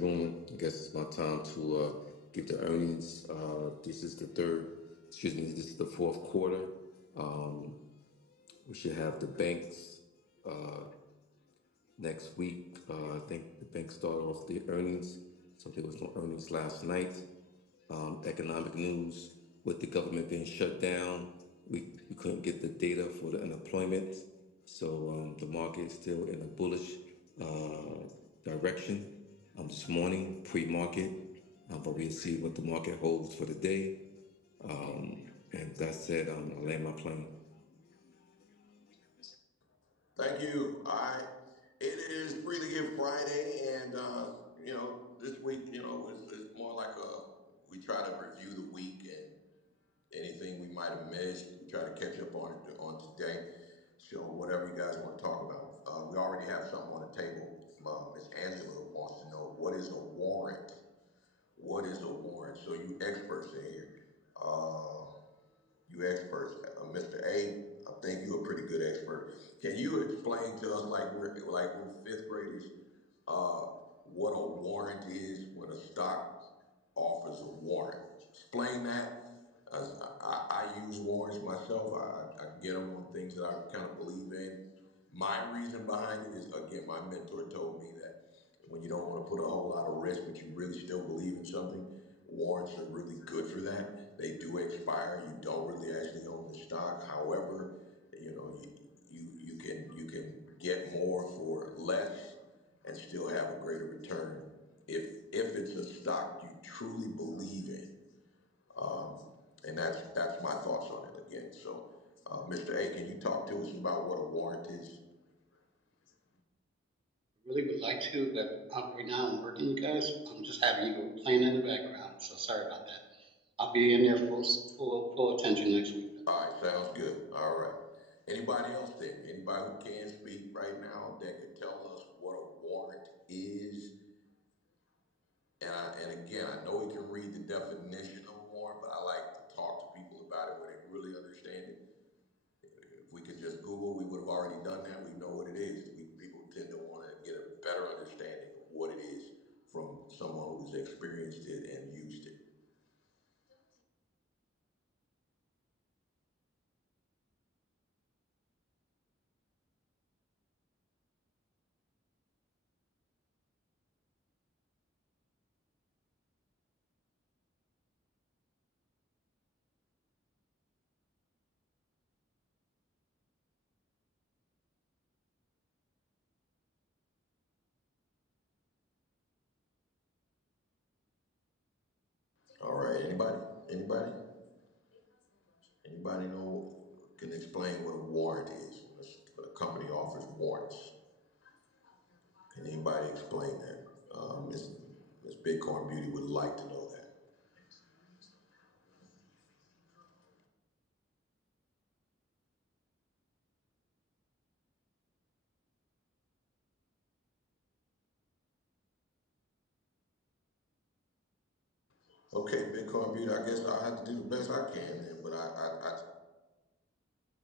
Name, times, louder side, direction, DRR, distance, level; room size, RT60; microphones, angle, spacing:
voice 1, 0.0-4.7 5.1-6.7 7.1-7.8 8.5-10.0 10.4-10.9 12.0-15.2 15.6-17.2 17.9-19.3 19.6-21.3 21.7-24.2 24.7-27.0 27.4-28.1 28.4-29.1 29.5-31.1 31.6-33.9 34.6-37.3 38.2-38.3 39.2-39.4, left 5 dB, 50° left, 6 dB, 0.3 m, -36 dB
voice 2, 40.2-41.3 41.8-47.2 47.7-49.3 50.1-53.7 54.0-57.5 57.8-60.8 61.6-63.9 64.4-65.1 65.9-67.5 67.8-72.7 73.3-73.7 74.0-76.2 77.0-78.0 78.3-79.1 79.7-84.6 85.1-88.1 88.6-91.8 92.3-97.7 98.1-102.3 102.8-104.4 104.9-107.9 108.7-109.2 109.6-111.8 112.3-115.0 126.3-127.8 128.3-133.0 133.3-133.9 135.6-139.2 139.5-141.7 142.9-149.3 149.7-152.3 182.6-184.1 185.8-186.6 187.2-190.9 192.4-193.8 194.1-194.7 195.2-197.0 197.7-197.8 198.1-198.3 212.3-216.0, left 3 dB, 80° left, 5 dB, 0.9 m, -38 dB
voice 3, 117.5-123.0 123.6-125.9, right 2 dB, 30° right, 4 dB, 0.8 m, -31 dB
9.2 x 4.0 x 4.2 m, 1.1 s
head